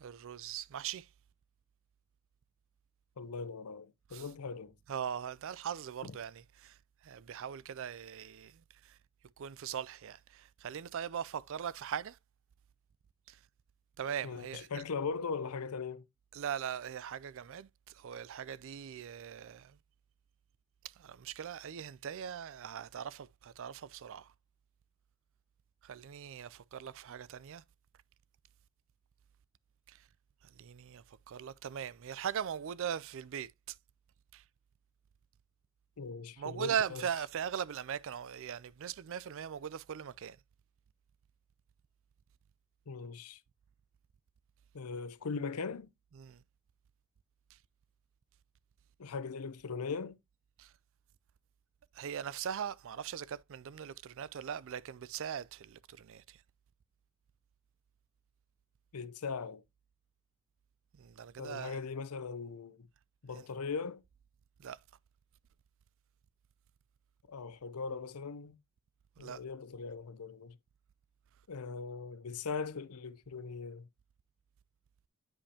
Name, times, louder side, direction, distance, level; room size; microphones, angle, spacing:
voice 1, 0.0-1.1 4.1-4.3 4.9-6.8 7.0-9.0 9.4-12.2 13.3-13.4 14.0-14.8 16.3-19.8 20.8-24.3 25.8-27.6 29.9-30.1 30.4-33.8 34.3-34.4 36.4-40.4 46.1-46.4 47.5-47.6 50.6-50.7 51.9-56.4 60.9-61.8 63.3-63.4 64.6-64.8 69.2-69.4, right 8 dB, 60° right, 0.4 m, -40 dB
voice 2, 3.2-4.7 6.0-6.1 14.2-16.1 36.0-37.0 42.9-43.4 44.7-45.9 49.0-50.2 58.9-59.6 61.4-62.9 63.2-64.0 67.3-68.6 69.2-70.6 71.5-73.9, left 5 dB, 85° left, 0.6 m, -40 dB
8.5 x 5.1 x 2.8 m
head